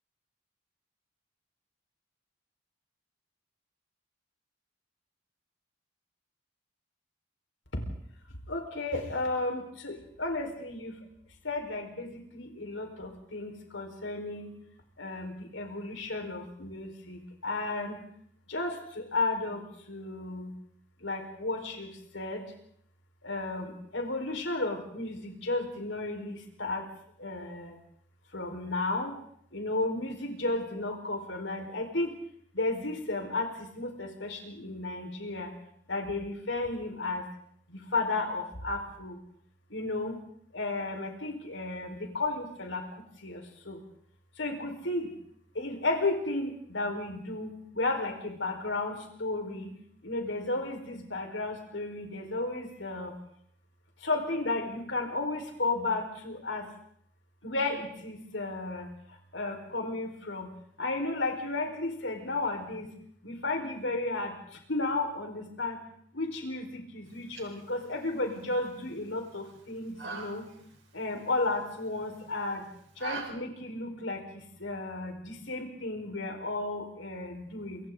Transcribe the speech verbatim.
Okay, um, to honestly, you've said like basically a lot of things concerning um, the evolution of music, and just to add up to like what you've said, um, evolution of music just did not really start uh, from now. You know, music just did not come from now. I think there's this um, artist, most especially in Nigeria, that they refer him as the father of Afro. You know, um, I think um, they call him Fela Kuti or so. So you could see in everything that we do, we have like a background story. You know, there's always this background story. There's always the something that you can always fall back to as where it is uh, uh, coming from. I know, like you rightly said, nowadays we find it very hard to now understand which music is which one because everybody just do a lot of things, you know, um, all at once and trying to make it look like it's uh, the same thing we're all uh, doing.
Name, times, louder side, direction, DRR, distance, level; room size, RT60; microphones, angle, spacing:
voice 1, 8.5-10.9 11.4-14.5 15.0-18.0 18.5-20.5 21.0-22.4 23.2-26.8 27.2-27.8 28.3-29.1 29.5-32.1 32.5-35.5 35.9-37.2 37.7-39.2 39.7-40.2 40.5-42.8 43.2-43.8 44.4-45.1 45.5-49.7 50.0-53.1 54.0-56.7 57.4-58.9 59.3-60.5 60.8-62.9 63.2-65.8 66.1-70.5 70.9-72.7 73.0-77.8, left 2 dB, 85° left, 3 dB, 4.7 m, -33 dB
sound 1, 67.0-73.2, right 4 dB, 85° right, 4.3 m, -45 dB
28.0 x 24.5 x 3.9 m, 0.65 s
head